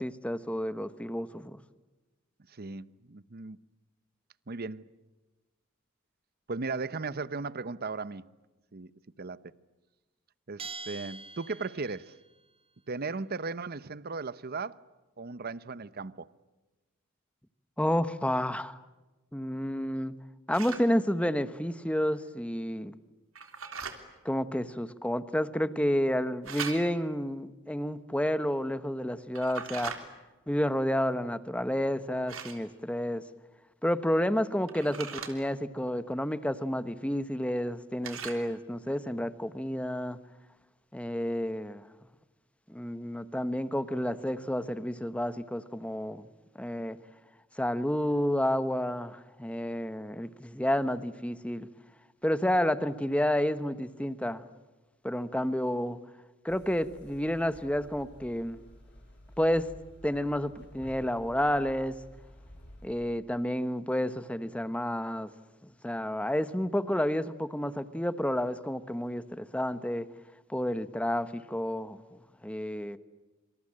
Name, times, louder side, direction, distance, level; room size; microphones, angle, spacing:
voice 1, 0.0-1.6 17.8-18.8 19.3-20.1 20.5-22.9 24.2-30.0 30.5-33.2 33.8-40.2 40.9-41.9 42.7-46.3 46.5-47.0 47.5-51.7 52.2-54.5 55.0-56.0 56.4-58.6 59.4-59.7 60.0-62.0 62.8-65.3 65.6-70.1 70.5-72.0 72.4-73.0, equal, 5° left, 1.1 m, -30 dB
voice 2, 2.5-3.6 4.5-4.9 6.5-8.3 8.7-8.9 9.2-9.5 10.5-12.2 12.9-14.9 15.2-16.3, right 4 dB, 50° right, 0.9 m, -37 dB
Bell, 10.6-12.2, right 4 dB, 25° right, 1.3 m, -43 dB
sound 1, 20.5-20.8 23.3-23.9 26.4-27.1 29.3-30.0 32.3-32.6 34.7-35.3 38.0-38.5, right 6 dB, 70° right, 3.4 m, -39 dB
train toilet drain Moscow to Voronezh, 56.5-62.9, equal, 55° left, 5.4 m, -52 dB
26.5 x 25.5 x 8.8 m
head